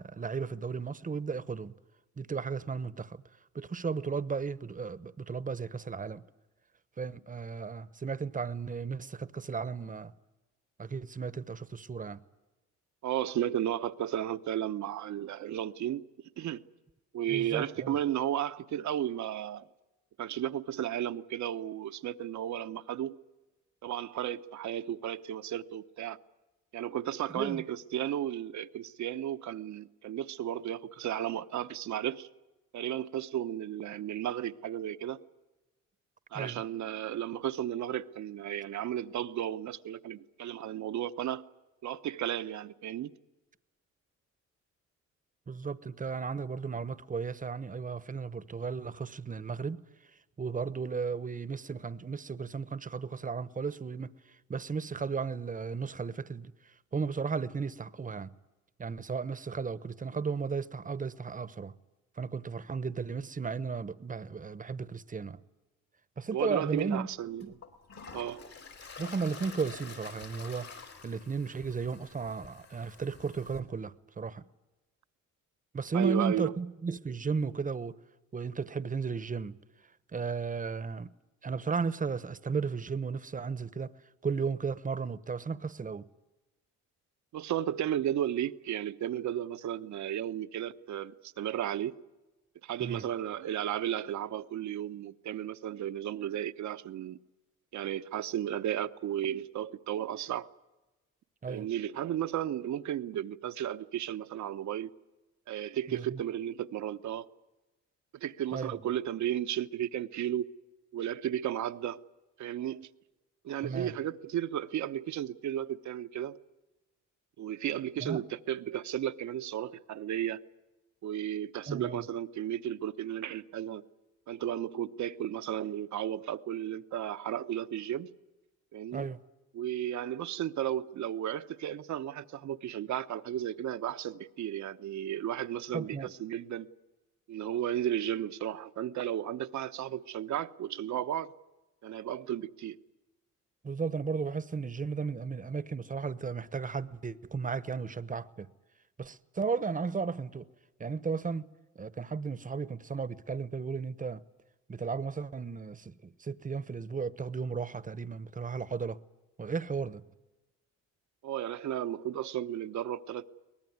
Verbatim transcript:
لعيبه في الدوري المصري ويبدا ياخدهم. دي بتبقى حاجه اسمها المنتخب. بتخش بقى بطولات بقى ايه بطو- آه، بطولات بقى زي كاس العالم. فاهم؟ آه سمعت انت عن ان ميسي خد كاس العالم؟ آه اكيد سمعت انت وشفت الصوره يعني. اه، سمعت ان هو خد كاس العالم فعلا مع الارجنتين. بالظبط وعرفت كمان اه. ان هو قعد كتير قوي ما ما كانش بياخد كاس العالم وكده، وسمعت ان هو لما خده طبعا فرقت في حياته وفرقت في مسيرته وبتاع. يعني كنت اسمع كمان ان ايوه. كريستيانو كريستيانو كان كان نفسه برضه ياخد كاس العالم وقتها بس ما عرفش. تقريبا خسروا من ال- من المغرب حاجه زي كده. ايوه. علشان آه، لما خسروا من المغرب كان آه، يعني عملت ضجه والناس كلها كانت بتتكلم عن الموضوع، فانا لقطت الكلام يعني، فاهمني. بالظبط. انت يعني عندك برضو معلومات كويسه يعني. ايوه فعلا البرتغال خسرت من المغرب. وبرضو ل- وميسي ما كان ميسي وكريستيانو ما كانش خدوا كاس العالم خالص وم- بس ميسي خدوا يعني ال- النسخه اللي فاتت دي. هما بصراحه الاثنين يستحقوها يعني. يعني سواء ميسي خد او كريستيانو خدوا، هما ده يستحقها وده يستحقها بصراحه. فانا كنت فرحان جدا لميسي مع ان انا ب- ب- بحب كريستيانو يعني. بس انت هو دلوقتي بما مين ان احسن؟ اه. بص هما الاثنين كويسين بصراحه يعني. هو الاثنين مش هيجي زيهم اصلا يعني في تاريخ كره القدم كلها بصراحه. بس بما ان ايوه، انت ايوه. بتدرس في الجيم وكده و... وانت بتحب تنزل الجيم. آه... انا بصراحه نفسي أس- استمر في الجيم ونفسي انزل كده كل يوم كده اتمرن وبتاع، بس انا بكسل قوي. بص، هو انت بتعمل جدول ليك، يعني بتعمل جدول مثلا يومي كده بت- بتستمر عليه. بتحدد امم. مثلا الالعاب اللي هتلعبها كل يوم، وبتعمل مثلا زي نظام غذائي كده عشان يعني تحسن من ادائك ومستواك يتطور اسرع. ايوه. فاهمني. بتحدد مثلا ممكن بتنزل ابلكيشن مثلا على الموبايل، آه، تكتب في بالظبط. التمارين اللي انت اتمرنتها، وتكتب مثلا ايوه. كل تمرين شلت فيه كام كيلو ولعبت بيه كام عدة. فاهمني. يعني في تمام. حاجات كتير، في ابلكيشنز كتير دلوقتي بتعمل كده. وفي ابلكيشنز لا. بتحسب بتحسب لك كمان السعرات الحراريه، وبتحسب لك ايوه. مثلا كميه البروتين اللي انت محتاجها. فانت بقى المفروض تاكل مثلا وتعوض بقى كل اللي انت حرقته ده في الجيم. فاهمني. ايوه. ويعني بص، انت لو لو عرفت تلاقي مثلا واحد صاحبك يشجعك على حاجه زي كده هيبقى احسن بكتير. يعني الواحد مثلا طب بيكسل جدا ان هو ينزل الجيم بصراحه، فانت لو عندك واحد صاحبك يشجعك وتشجعوا بعض يعني هيبقى افضل بكتير. بالظبط. انا برضو بحس ان الجيم ده من من الاماكن بصراحه اللي بتبقى محتاجه حد يكون معاك يعني ويشجعك كده. بس انا برضو انا عايز اعرف انتوا يعني انت مثلا آه، كان حد من صحابي كنت سامعه بيتكلم كده بيقول ان انت بتلعبوا مثلا س- ست ايام في الاسبوع بتاخدوا يوم راحه تقريبا بتروح العضله. وايه الحوار ده؟ اه، يعني احنا المفروض اصلا بنتدرب ثلاث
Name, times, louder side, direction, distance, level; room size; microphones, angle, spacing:
voice 1, 0.0-1.7 2.2-3.2 3.5-6.2 7.0-10.1 10.8-12.2 17.3-18.0 27.3-27.6 36.3-36.6 45.5-49.8 50.4-54.1 54.5-56.5 56.9-58.3 58.8-61.7 62.2-65.4 66.2-67.1 67.4-67.5 69.0-70.7 71.0-74.4 75.7-78.0 78.3-79.6 80.1-81.1 81.4-83.9 84.2-86.1 92.8-93.0 101.4-101.7 105.9-106.2 108.5-108.8 113.6-113.9 118.0-118.2 121.7-122.0 128.9-129.2 135.7-136.1 143.6-148.5 149.0-150.5 150.8-151.5 151.7-154.2 154.7-159.0 159.4-160.0, right 5 dB, 25° right, 1.0 m, -35 dB
voice 2, 13.0-16.0 16.4-16.6 17.1-19.7 20.2-23.2 23.8-26.2 26.7-32.3 32.7-35.2 36.3-41.4 41.8-43.1 66.3-67.6 68.1-68.4 75.9-76.6 87.3-91.9 92.6-97.2 97.7-100.5 101.5-104.9 105.5-107.3 108.2-110.5 110.9-112.0 112.4-112.9 113.4-116.4 117.4-120.4 121.0-123.8 124.3-128.1 128.7-129.1 129.5-136.7 137.3-141.3 141.8-142.8 161.2-163.3, right 11 dB, 70° right, 1.0 m, -34 dB
Toilet flush, 66.8-66.9 67.4-73.6, left 5 dB, 60° left, 4.5 m, -48 dB
23.5 x 19.5 x 9.5 m
cardioid pair, 90°, 30 cm